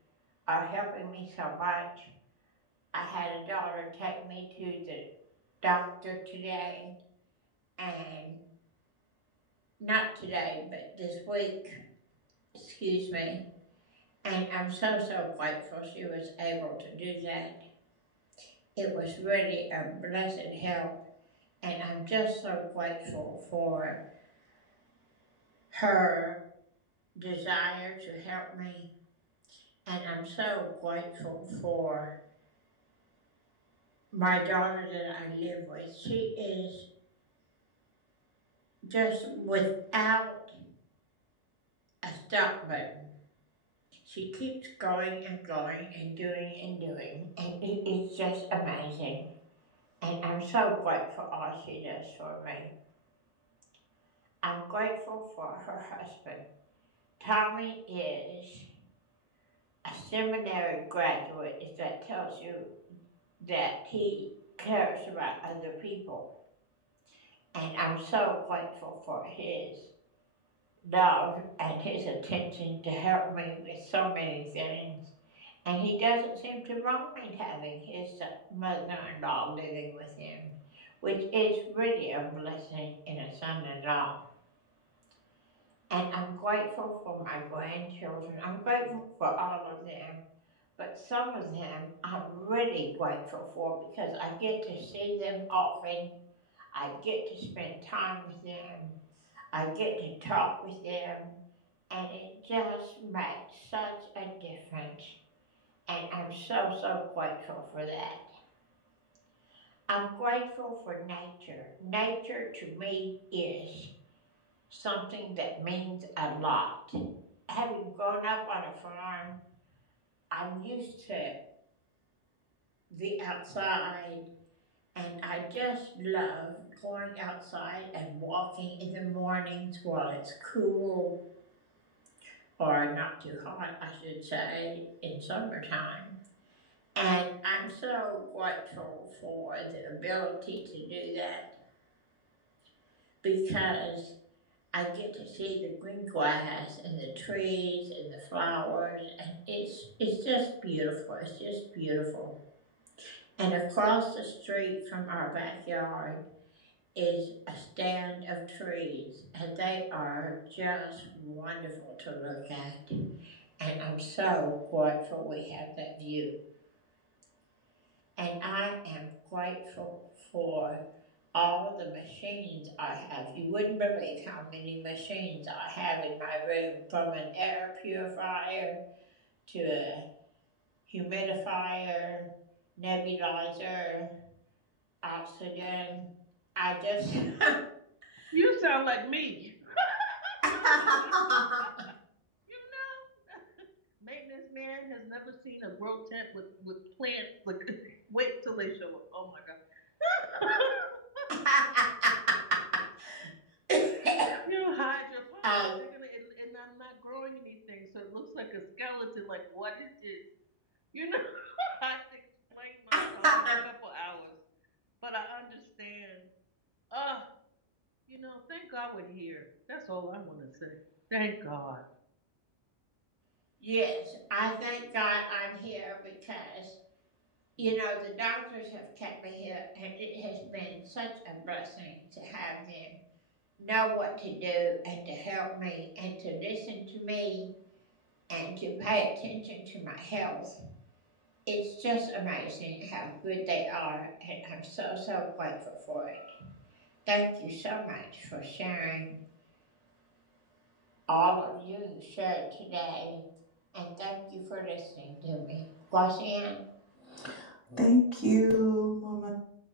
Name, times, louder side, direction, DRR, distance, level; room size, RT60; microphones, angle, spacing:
voice 1, 0.5-2.1 2.9-5.0 5.6-6.9 7.8-8.4 9.8-11.8 12.5-13.4 14.2-17.5 18.4-20.9 21.6-24.0 25.7-26.4 27.2-28.8 29.9-32.2 34.1-36.9 38.9-39.7 39.9-40.6 42.0-43.1 44.1-44.5 44.8-49.3 50.0-52.7 54.4-56.4 57.2-58.6 59.8-62.7 63.4-64.2 64.6-66.2 67.5-69.8 70.8-75.0 75.3-84.1 85.9-90.2 90.8-96.1 96.7-98.9 99.5-101.3 101.9-105.1 105.9-108.2 109.5-113.9 114.7-117.0 117.5-119.4 120.3-121.4 122.9-124.2 125.0-131.1 132.2-136.1 137.0-141.4 143.2-144.1 144.7-152.3 153.0-156.2 157.0-166.4 168.2-169.9 170.3-170.8 171.3-178.8 179.5-180.0 180.9-182.3 182.8-184.1 185.0-186.0 186.6-187.6 188.1-188.4 190.6-191.6 201.3-203.3 203.7-204.4 205.4-205.7 212.9-213.6 223.6-226.7 227.6-232.9 233.6-237.5 238.3-240.7 241.5-246.5 247.1-249.2 251.1-253.2 253.7-255.6 255.9-256.6, right 3 dB, 85° right, 0 dB, 1.9 m, -33 dB
voice 2, 188.3-190.6 191.3-191.4 192.5-193.4 194.0-196.7 197.0-199.5 200.0-201.3 204.5-205.5 206.0-210.2 210.9-212.2 212.5-213.2 213.9-214.3 215.0-216.3 216.9-217.3 218.1-220.8 221.1-221.8, right 1 dB, 40° right, 4 dB, 0.4 m, -35 dB
voice 3, 257.0-259.3, equal, ahead, -7 dB, 2.2 m, -27 dB
6.6 x 6.4 x 2.8 m, 0.66 s
omnidirectional pair, 1.2 m